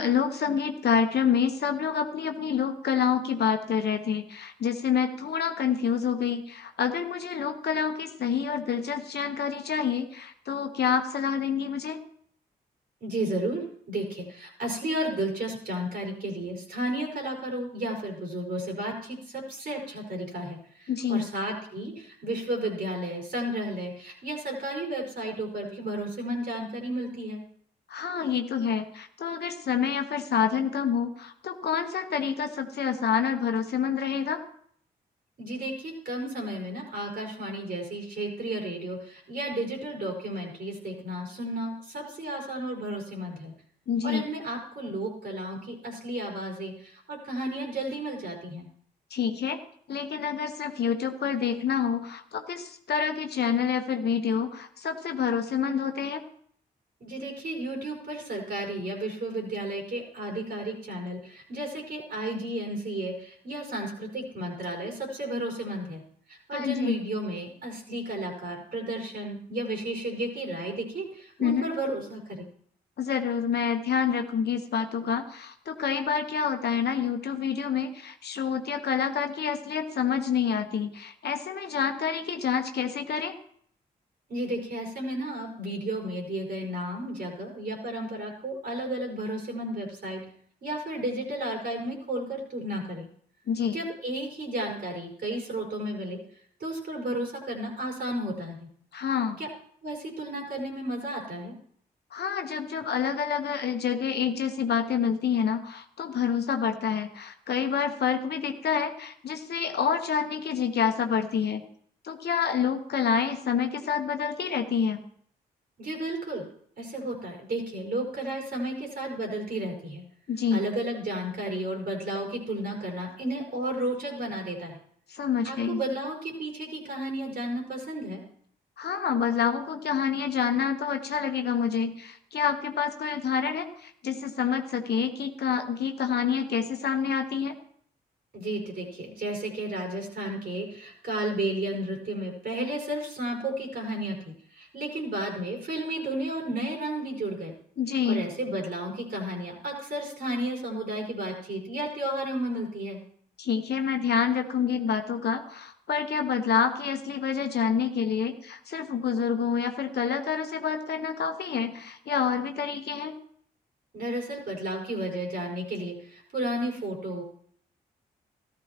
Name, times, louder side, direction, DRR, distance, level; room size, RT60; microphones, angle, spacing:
voice 1, 0.0-12.0 20.9-21.3 27.9-34.4 43.9-44.3 49.1-49.6 49.9-56.2 66.5-66.9 71.4-71.7 73.0-83.3 93.5-93.8 98.9-99.4 102.1-111.6 112.0-115.0 120.3-120.6 125.1-125.8 128.8-137.6 147.8-148.3 153.4-163.2, left 7 dB, 65° left, 6 dB, 1.1 m, -27 dB
voice 2, 13.0-27.4 35.4-43.5 44.0-48.7 57.0-66.0 66.3-72.5 84.3-90.2 90.6-93.1 93.7-96.2 96.6-98.7 99.4-99.5 99.8-101.6 115.8-116.5 116.8-120.0 120.5-124.8 125.4-128.2 138.3-147.5 148.1-153.0 163.9-167.2, right 1 dB, 60° right, -1 dB, 5.0 m, -33 dB
14.0 x 13.5 x 3.0 m, 0.62 s
supercardioid pair, 50°, 18 cm